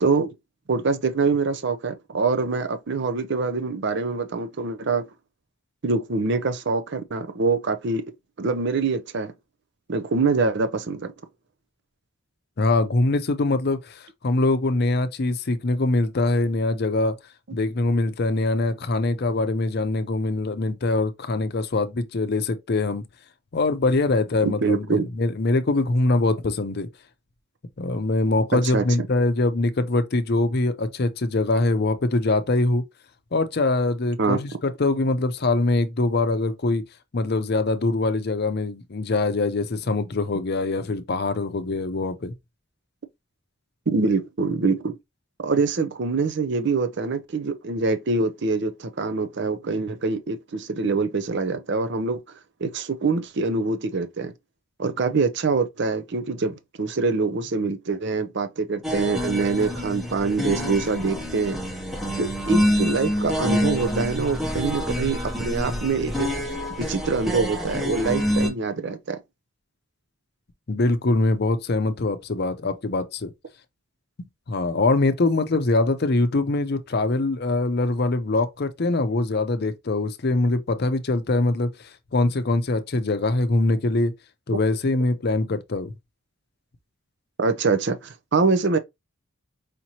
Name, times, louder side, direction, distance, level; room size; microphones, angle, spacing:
voice 1, 0.0-0.3 0.7-5.1 5.8-8.0 8.4-9.3 9.9-11.1 24.4-25.1 28.5-28.9 34.2-34.4 43.9-45.0 45.4-52.2 52.6-54.3 54.8-61.6 62.2-66.3 66.8-69.2 84.5-84.6 87.4-88.8, right 4 dB, 55° right, 0.6 m, -24 dB
voice 2, 12.6-17.1 17.5-23.0 23.5-26.9 27.8-32.8 33.3-36.8 37.1-42.3 70.7-73.3 74.5-84.1 84.5-85.9, left 2 dB, 50° left, 0.6 m, -23 dB
sound 1, 58.8-68.5, equal, ahead, 0.7 m, -27 dB
5.0 x 3.0 x 2.8 m
head